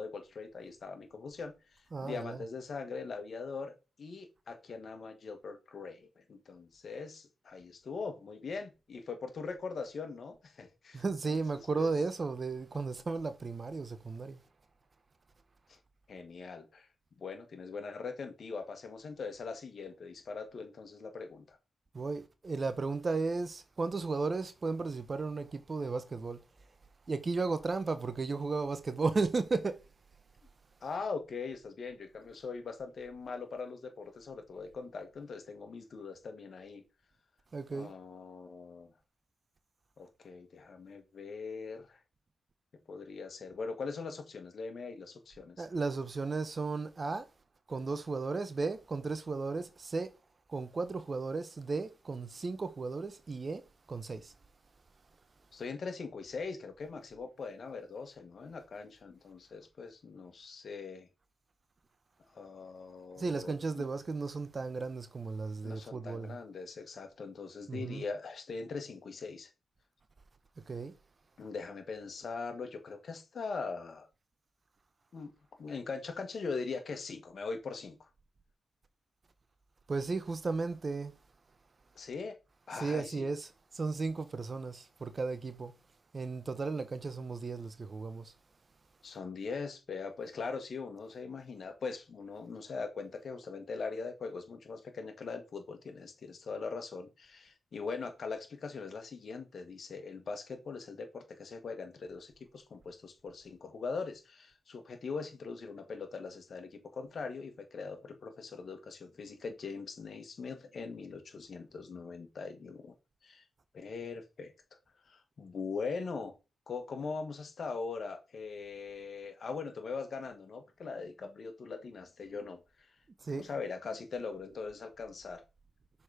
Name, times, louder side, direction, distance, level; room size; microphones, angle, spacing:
voice 1, 0.0-3.7 4.0-11.4 11.8-11.9 15.7-15.8 16.1-16.9 17.2-21.6 30.8-36.8 37.7-38.9 40.0-42.0 42.9-45.7 55.5-61.1 62.3-63.9 65.6-69.5 71.4-74.1 75.1-75.3 75.6-78.1 82.0-82.3 82.7-83.3 89.0-113.0 113.2-113.4 113.7-114.5 115.1-116.4 116.7-122.9 123.3-125.4, left 4 dB, 60° left, 1.8 m, -41 dB
voice 2, 1.9-2.4 10.9-14.4 21.9-26.4 27.1-29.8 37.5-37.9 45.6-47.2 47.7-50.1 50.5-53.6 53.9-54.3 63.2-66.4 67.7-68.1 70.7-70.9 79.9-81.1 82.7-85.7 86.1-88.3 123.2-123.4, right 4 dB, 45° right, 1.1 m, -35 dB
6.5 x 4.2 x 5.1 m
supercardioid pair, 50°, 0 cm